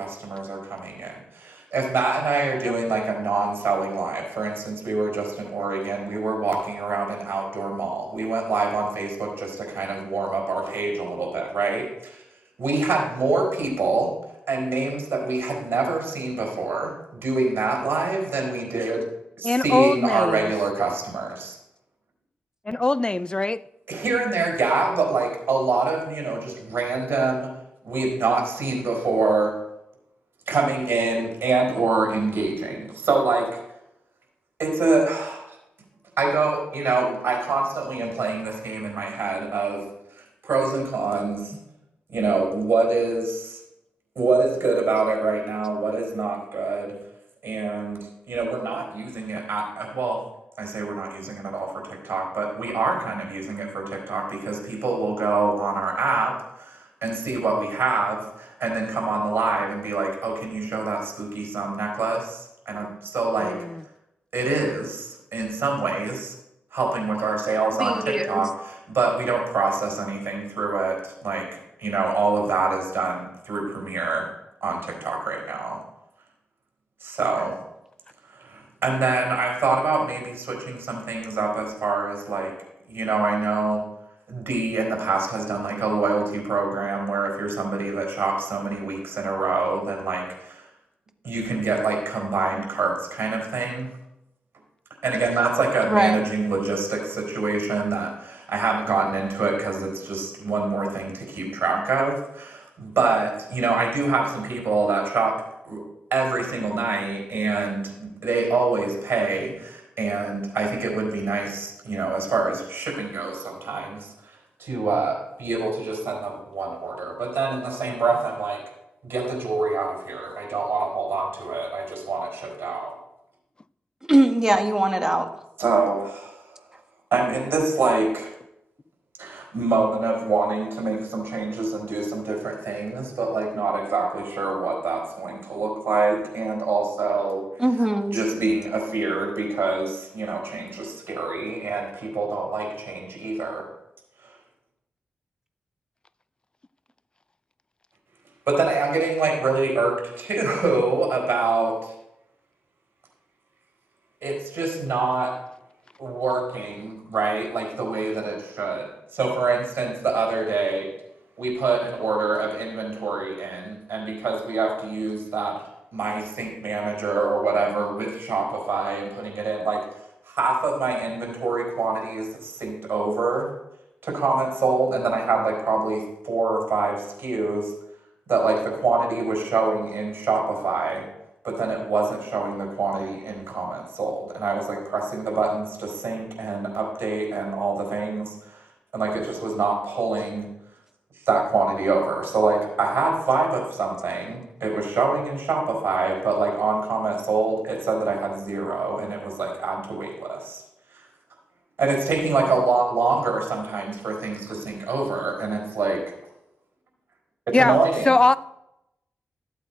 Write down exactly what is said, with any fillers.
customers are coming in. If Matt and I are doing like a non-selling live, for instance, we were just in Oregon, we were walking around an outdoor mall. We went live on Facebook just to kind of warm up our page a little bit, right? We had more people and names that we had never seen before doing that live than we did and seeing our regular customers. And old names, right? Here and there, yeah, but like a lot of, you know, just random, we've not seen before, coming in and or engaging. So like, it's a, I go, you know, I constantly am playing this game in my head of pros and cons, you know, what is, what is good about it right now, what is not good, and, you know, we're not using it at, well, I say we're not using it at all for TikTok, but we are kind of using it for TikTok because people will go on our app and see what we have, and then come on the live and be like, oh, can you show that spooky sum necklace? And I'm so like, mm. it is, in some ways, helping with our sales Thank on TikTok, you. But we don't process anything through it. Like, you know, all of that is done through Premiere on TikTok right now. So, and then I've thought about maybe switching some things up as far as like, you know, I know D in the past has done like a loyalty program where if you're somebody that shops so many weeks in a row, then like you can get like combined carts kind of thing. And again, that's like a right. managing logistics situation that I haven't gotten into it because it's just one more thing to keep track of. But, you know, I do have some people that shop every single night and they always pay. And I think it would be nice, you know, as far as shipping goes sometimes, to uh, be able to just send them one order. But then in the same breath, I'm like, get the jewelry out of here. I don't want to hold on to it. I just want it shipped out. Yeah, you want it out. So I'm in this like moment of wanting to make some changes and do some different things, but like not exactly sure what that's going to look like, and also mm-hmm. just being afeared because, you know, change is scary and people don't like change either. But then I am getting like really irked too about it's just not working, right? Like the way that it should. So for instance, the other day, we put an order of inventory in, and because we have to use that My Sync Manager or whatever with Shopify and putting it in, like half of my inventory quantity is synced over to comment sold, and then I have like probably four or five S K Us that like the quantity was showing in Shopify, but then it wasn't showing the quantity in comments sold. And I was like pressing the buttons to sync and update and all the things, and like it just was not pulling that quantity over. So like I had five of something, it was showing in Shopify, but like on comments sold, it said that I had zero, and it was like add to wait list. And it's taking like a lot longer sometimes for things to sync over, and it's like, it's yeah, annoying. So I'll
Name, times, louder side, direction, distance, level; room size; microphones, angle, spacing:
voice 1, 0.0-12.2 12.6-14.1 14.5-19.0 19.4-21.5 23.9-27.5 27.8-29.5 30.5-33.6 34.6-35.4 36.2-39.8 40.1-41.5 42.1-43.6 44.1-47.0 47.4-50.2 50.6-63.6 64.3-66.3 66.7-74.3 74.6-75.8 77.0-77.5 78.3-82.5 82.9-83.8 84.3-90.7 91.2-93.9 95.0-105.3 105.6-105.8 106.1-114.3 114.6-118.6 119.0-123.0 125.6-126.5 127.1-128.3 129.2-137.4 138.1-143.7 144.2-144.3 148.5-151.9 154.2-155.3 156.0-160.9 161.4-165.5 165.9-169.8 170.2-173.5 174.0-177.7 178.3-181.0 181.4-188.6 188.9-190.5 191.3-200.6 200.9-201.0 201.8-206.0 207.5-208.1, right 3 dB, 70° right, 4.3 m, -25 dB
voice 2, 19.4-20.5 22.7-23.6 63.4-63.8 207.5-207.8 208.1-208.4, left 2 dB, 25° left, 0.4 m, -21 dB
voice 3, 67.7-68.5 95.9-96.2 124.0-125.3 137.6-138.2, right 1 dB, 15° right, 1.7 m, -21 dB
14.5 x 8.3 x 4.5 m
cardioid pair, 50°, 4 cm